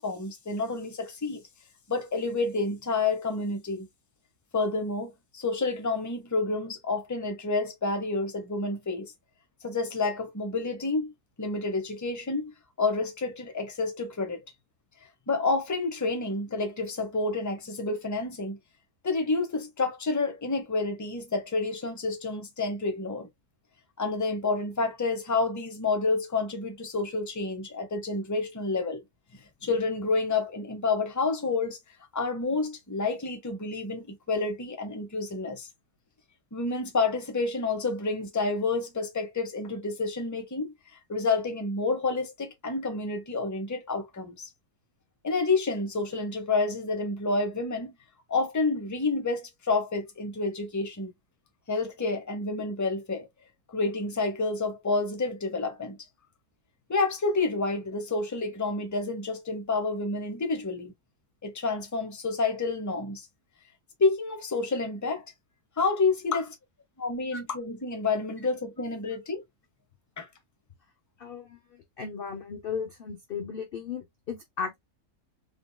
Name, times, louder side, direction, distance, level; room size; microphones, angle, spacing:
voice 1, 0.0-1.4 1.9-3.9 4.5-9.1 9.6-11.1 11.4-14.4 15.3-18.6 19.0-23.3 24.0-29.0 29.3-31.8 32.1-35.7 36.5-44.5 45.2-48.0 48.3-51.1 51.7-53.3 53.7-56.0 56.9-60.9 61.4-63.3 64.0-65.3 65.8-66.5 67.0-69.4 70.2-70.3, left 3 dB, 15° left, 0.7 m, -29 dB
voice 2, 71.2-71.6 72.0-74.8, left 6 dB, 55° left, 0.7 m, -35 dB
3.7 x 3.6 x 2.2 m
omnidirectional pair, 1.6 m